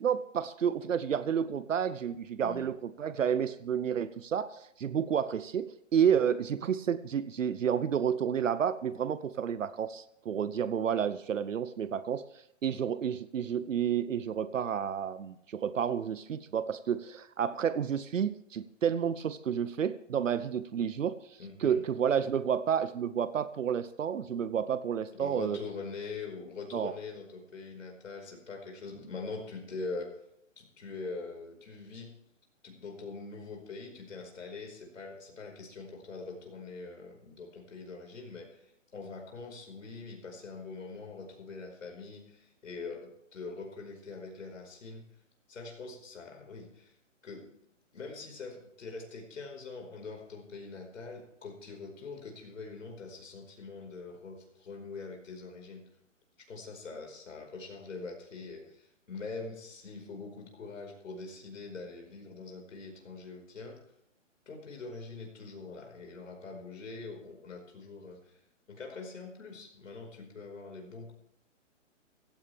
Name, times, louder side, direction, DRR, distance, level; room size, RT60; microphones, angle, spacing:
voice 1, 0.0-12.2 12.6-25.6 26.7-26.9, right 8 dB, 80° right, 14 dB, 0.9 m, -30 dB
voice 2, 21.4-21.8 25.1-30.2 30.6-32.1 32.6-45.0 45.5-46.9 47.2-47.5 47.9-55.8 56.5-63.8 64.4-68.4 68.7-71.1, left 4 dB, 80° left, 2 dB, 5.1 m, -43 dB
17.0 x 15.5 x 3.5 m, 0.77 s
hypercardioid pair, 175°, 38 cm